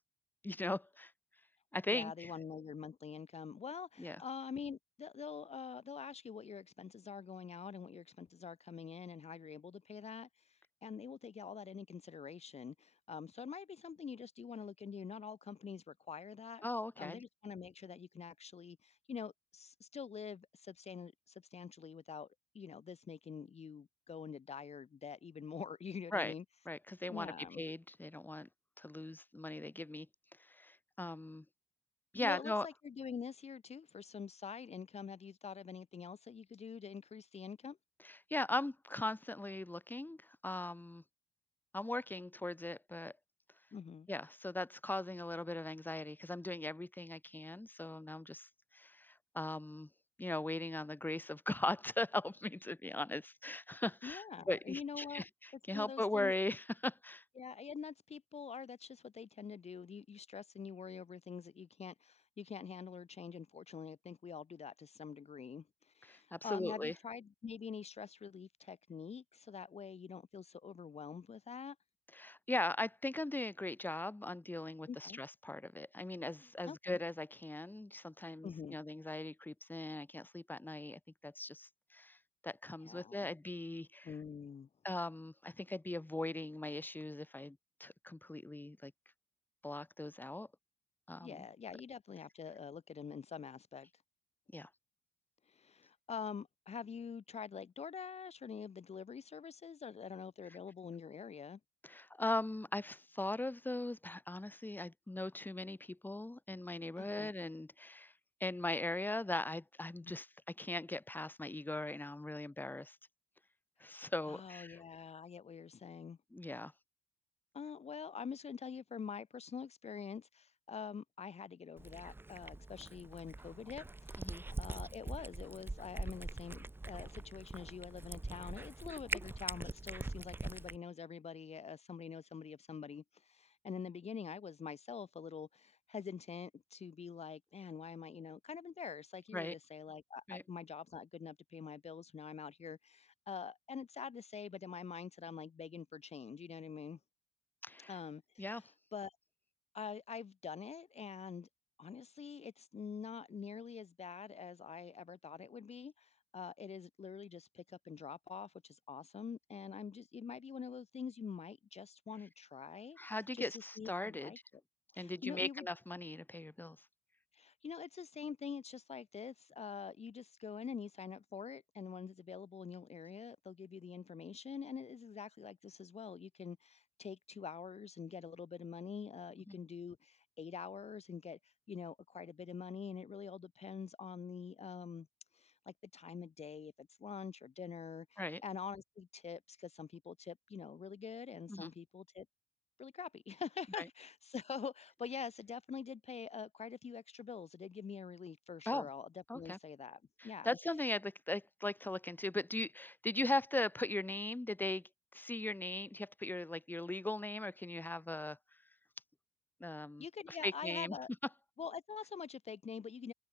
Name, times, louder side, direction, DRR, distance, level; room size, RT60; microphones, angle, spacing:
voice 1, 0.4-1.1 1.7-2.3 4.0-4.2 16.6-17.2 26.1-26.3 26.7-28.5 28.8-30.1 30.4-31.4 32.1-32.7 38.0-40.2 40.4-41.0 41.7-43.1 44.1-49.9 50.2-57.2 66.1-66.9 72.1-82.2 82.4-84.1 84.8-88.9 89.6-90.5 91.1-91.5 94.5-94.7 101.8-108.1 108.4-113.0 113.8-114.8 116.3-116.7 124.2-124.4 139.3-139.5 140.3-140.4 147.6-147.9 148.4-148.6 163.0-164.3 165.0-166.8 179.5-179.6 188.2-188.4 191.5-191.7 193.8-193.9 198.7-198.9 199.3-199.6 200.2-204.8 205.1-208.4 209.6-211.0, left 2 dB, 10° left, 2.1 m, -39 dB
voice 2, 1.9-10.3 10.8-16.6 17.0-22.3 22.5-26.4 27.1-27.6 32.2-37.8 43.7-44.1 54.0-55.2 55.7-56.3 57.4-65.7 66.0-71.8 74.9-75.2 76.7-77.0 78.4-78.8 82.8-83.3 84.0-84.7 91.2-93.9 95.5-101.6 107.0-107.4 110.0-110.1 113.9-116.2 117.5-147.0 147.9-148.6 148.9-149.1 149.7-151.5 151.8-163.4 163.8-164.4 164.9-165.7 167.3-181.4 181.7-185.1 185.3-192.3 192.8-200.6 210.0-211.1 211.6-213.1, left 6 dB, 35° left, 1.2 m, -46 dB
Cat, 121.8-130.8, right 2 dB, 10° right, 1.2 m, -43 dB
open air
supercardioid pair, 75°, 19 cm